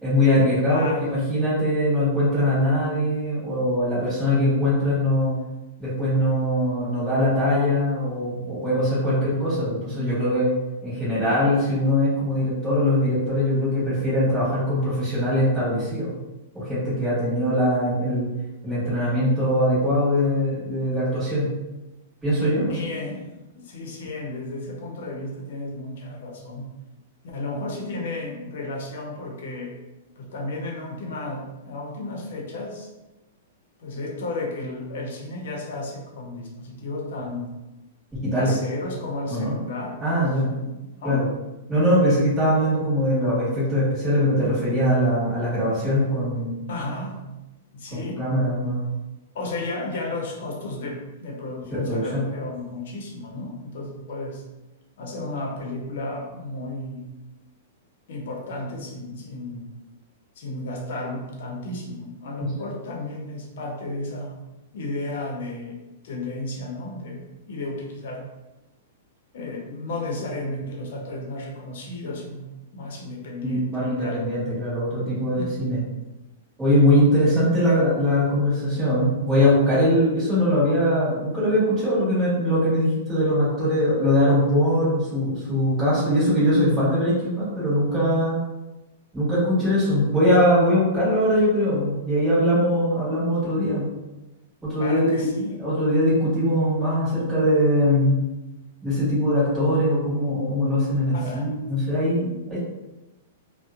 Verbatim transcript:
Es muy arriesgado porque imagínate, no encuentras a nadie o a la persona que encuentras no, después no, no da la talla o, o puede pasar cualquier cosa. Entonces yo creo que en general, si uno es como director o los directores, yo creo que prefieren trabajar con profesionales establecidos o gente que ha tenido la, el, el entrenamiento adecuado de, de la actuación. Pienso yo, no sé. Bien, sí, sí, desde ese punto de vista tienes mucha razón. Y a lo mejor sí tiene relación porque pues también en última, en últimas fechas, pues esto de que el, el cine ya se hace con dispositivos tan Digitales. caseros como el ¿O no? celular, Ah, ya, ¿no? claro. No, no, pensé que estaba hablando como de los efectos especiales, pero te referías a, la- a las grabaciones con, Ajá, con sí. cámaras más O sea, ya, ya los costos de, de de producción se producción. redujeron muchísimo, ¿no? Entonces puedes hacer una película muy importante sin, sin, sin gastar tantísimo. A lo mejor también es parte de esa idea de tendencia, ¿no? De, y de utilizar eh, no necesariamente los actores más reconocidos, sino más independiente Más y tal. independiente, claro, otro tipo de cine. Oye, muy interesante la, la conversación. Voy a buscar el, eso no lo había, nunca lo había escuchado, lo que me, lo que me dijiste de los actores, lo de Aaron Paul, su, su caso, y eso que yo soy fan de Breaking Bad, pero nunca, nunca escuché eso. Voy a, voy a buscarlo ahora, yo creo, y ahí hablamos, hablamos otro día. Otro día, Claro que di- sí. otro día discutimos más acerca de, de ese tipo de actores o cómo, o cómo lo hacen en el Ajá. cine. No sé, ahí, ahí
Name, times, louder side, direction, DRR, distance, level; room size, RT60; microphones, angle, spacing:
voice 1, 0.0-5.3 5.8-10.5 10.8-16.1 16.5-18.3 18.6-21.5 22.2-22.8 38.2-38.5 39.3-39.6 40.0-40.5 41.0-41.3 41.7-46.6 47.9-48.9 51.7-52.2 73.4-75.8 76.6-88.4 89.1-93.9 94.6-95.1 95.6-98.2 98.8-102.6, equal, 10° right, -12 dB, 1.3 m, -21 dB
voice 2, 0.6-1.1 22.7-26.7 27.2-29.7 30.2-32.9 33.8-37.5 38.4-40.3 40.5-41.2 42.1-42.2 46.7-47.4 47.7-48.2 49.3-54.4 55.0-57.0 58.1-59.7 60.4-64.4 64.7-65.8 66.0-68.3 69.3-74.2 75.4-75.6 85.9-86.0 94.8-95.6 101.1-101.5, left 2 dB, 70° left, -1 dB, 0.7 m, -33 dB
2.7 x 2.1 x 2.4 m, 1.0 s
hypercardioid pair, 135°, 0 cm